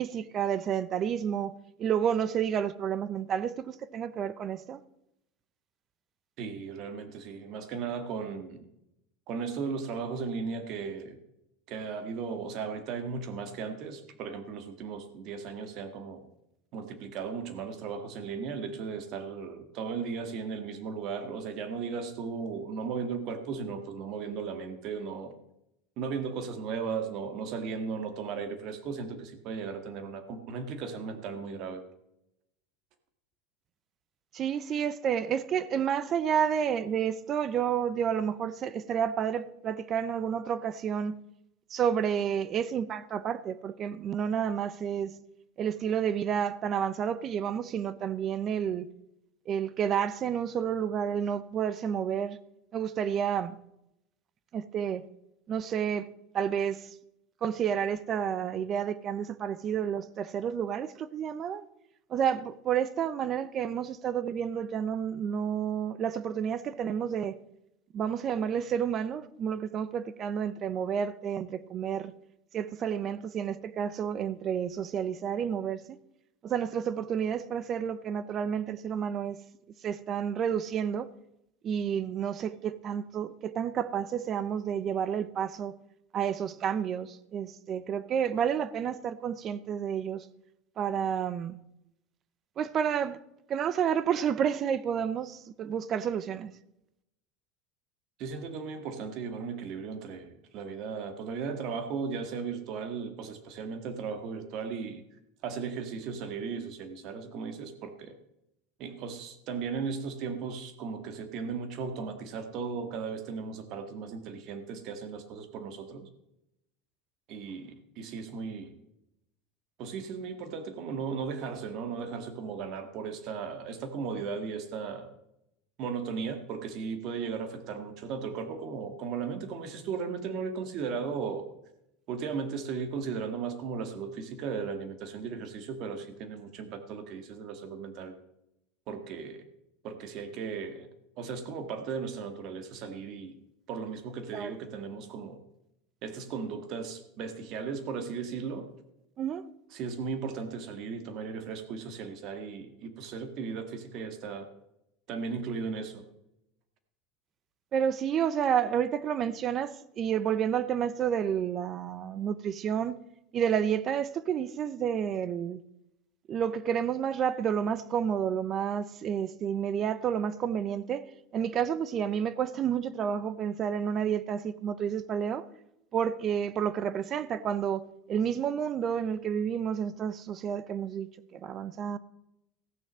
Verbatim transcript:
física, del sedentarismo, y luego no se diga los problemas mentales. ¿Tú crees que tenga que ver con esto? Sí, realmente sí. Más que nada con, con esto de los trabajos en línea que, que ha habido, o sea, ahorita hay mucho más que antes. Por ejemplo, en los últimos diez años se han como multiplicado mucho más los trabajos en línea. El hecho de estar todo el día así en el mismo lugar, o sea, ya no digas tú no moviendo el cuerpo, sino pues no moviendo la mente, no, no viendo cosas nuevas, no, no saliendo, no tomar aire fresco. Siento que sí puede llegar a tener una, una implicación mental muy grave. Sí, sí, este, es que más allá de, de esto, yo digo, a lo mejor se- estaría padre platicar en alguna otra ocasión sobre ese impacto aparte, porque no nada más es el estilo de vida tan avanzado que llevamos, sino también el, el quedarse en un solo lugar, el no poderse mover. Me gustaría, este, no sé, tal vez considerar esta idea de que han desaparecido los terceros lugares, creo que se llamaban. O sea, po- por esta manera que hemos estado viviendo, ya no, no, las oportunidades que tenemos de, vamos a llamarle ser humano, como lo que estamos platicando, entre moverte, entre comer ciertos alimentos y en este caso entre socializar y moverse. O sea, nuestras oportunidades para hacer lo que naturalmente el ser humano es, se están reduciendo y no sé qué tanto, qué tan capaces seamos de llevarle el paso a esos cambios. Este, creo que vale la pena estar conscientes de ellos para, mm, pues para que no nos agarre por sorpresa y podamos buscar soluciones. Sí, siento que es muy importante llevar un equilibrio entre la vida, pues la vida de trabajo, ya sea virtual, pues especialmente el trabajo virtual y hacer ejercicio, salir y socializar, es como dices, porque y, pues, también en estos tiempos como que se tiende mucho a automatizar todo, cada vez tenemos aparatos más inteligentes que hacen las cosas por nosotros y, y sí es muy, pues sí, sí es muy importante como no, no dejarse, ¿no? No dejarse como ganar por esta, esta comodidad y esta monotonía, porque sí puede llegar a afectar mucho tanto el cuerpo como, como la mente. Como dices tú, realmente no lo he considerado, últimamente estoy considerando más como la salud física, de la alimentación y el ejercicio, pero sí tiene mucho impacto lo que dices de la salud mental, porque, porque sí hay que, o sea, es como parte de nuestra naturaleza salir y por lo mismo que te digo que Exacto. tenemos como estas conductas vestigiales, por así decirlo, Ujú. sí es muy importante salir y tomar aire fresco y socializar y, y pues hacer actividad física ya está también incluido en eso. Pero sí, o sea, ahorita que lo mencionas y volviendo al tema esto de la nutrición y de la dieta, esto que dices de lo que queremos más rápido, lo más cómodo, lo más este, inmediato, lo más conveniente, en mi caso, pues sí, a mí me cuesta mucho trabajo pensar en una dieta así como tú dices, paleo, porque por lo que representa, cuando el mismo mundo en el que vivimos, en esta sociedad que hemos dicho que va avanzando,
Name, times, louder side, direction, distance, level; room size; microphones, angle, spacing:
voice 1, 0.0-4.8 34.3-41.1 41.7-45.1 45.6-48.9 49.5-52.4 52.7-53.5 54.5-55.1 55.5-56.1 56.3-56.9 57.4-61.6 62.1-67.4 67.9-72.1 72.5-76.0 76.4-79.4 79.8-81.1 81.6-85.8 86.1-90.3 90.8-91.6 92.6-93.2 93.5-96.5 144.3-144.5 149.2-149.5 157.7-163.0 163.3-165.6 166.3-171.1 171.3-175.5 175.9-182.0, right 8 dB, 40° right, 0.7 m, -30 dB
voice 2, 6.4-8.7 9.3-11.2 11.7-16.2 16.7-25.4 26.0-31.8 98.2-105.0 105.4-108.1 108.8-116.1 117.3-118.8 119.8-125.1 125.8-131.5 132.1-138.2 138.9-139.4 139.8-140.9 141.2-143.4 143.7-145.4 146.0-148.7 149.7-154.5 155.1-156.0, right 5 dB, 55° right, 1.9 m, -36 dB
15.0 x 6.5 x 7.4 m
supercardioid pair, 110°, 0 cm